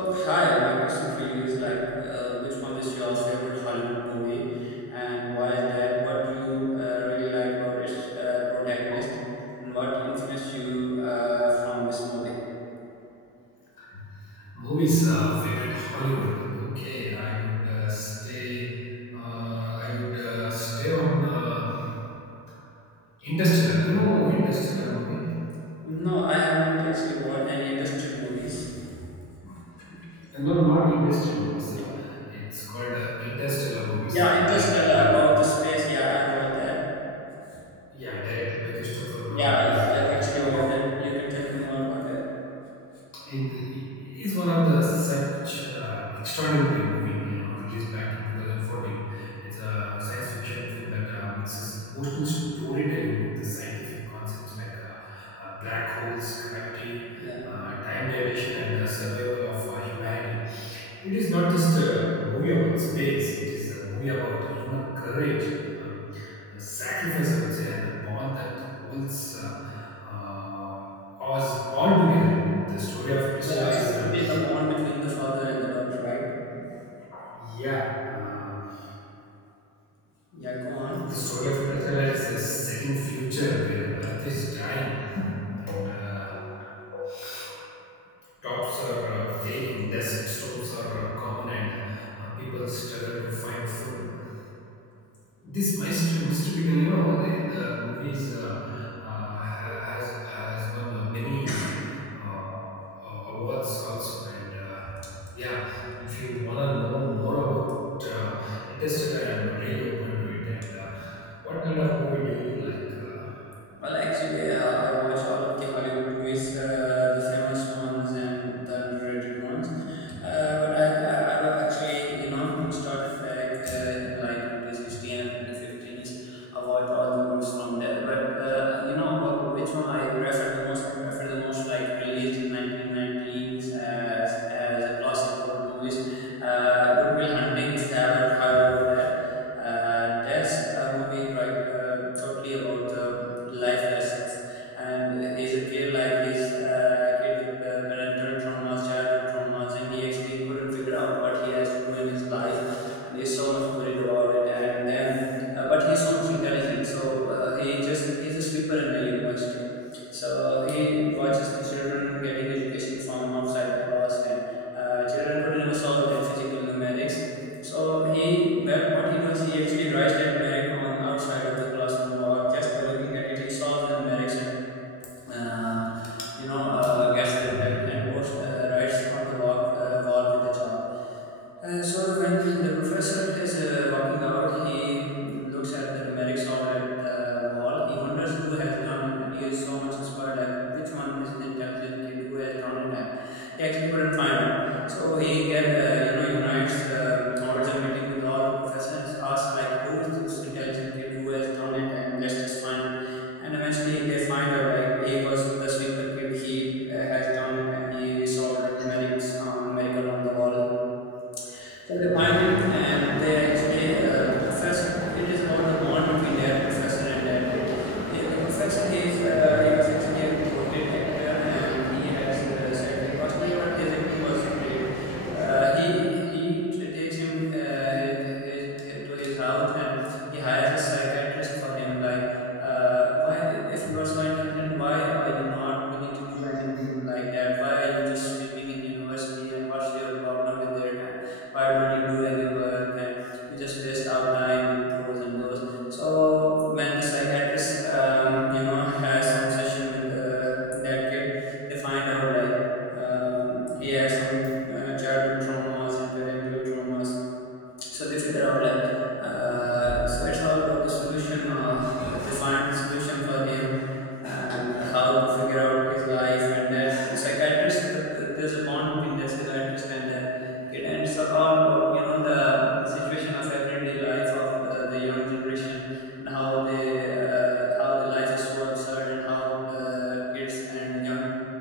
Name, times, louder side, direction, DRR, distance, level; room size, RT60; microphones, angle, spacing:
voice 1, 0.0-9.1 9.6-12.3 25.8-28.7 31.6-31.9 34.1-36.8 39.3-42.2 57.1-57.5 73.4-76.3 80.3-81.0 83.9-84.0 93.6-93.7 99.6-99.8 101.4-101.7 110.8-111.0 113.8-155.1 155.5-159.6 159.9-167.2 167.6-174.5 175.3-181.1 181.6-210.6 211.5-243.1 243.5-252.5 252.9-257.1 257.9-281.4, equal, 90° left, -5 dB, 1.1 m, -26 dB
voice 2, 13.9-21.9 23.2-25.4 29.4-35.1 37.9-40.6 43.1-70.9 71.2-74.3 75.8-75.9 77.1-78.9 81.0-86.4 86.9-87.5 88.4-94.2 95.4-104.9 105.3-113.4 119.8-119.9 124.9-125.0 177.5-177.7 212.1-212.4 219.4-219.6 233.8-233.9 236.4-236.5 236.7-236.9, left 1 dB, 70° left, -9 dB, 1.3 m, -28 dB
Evening at Stephansplatz in Vienna Austria, 212.1-225.6, left 1 dB, 50° left, 0.8 m, -32 dB
4.6 x 2.5 x 3.2 m, 2.9 s
cardioid pair, 120°, 34 cm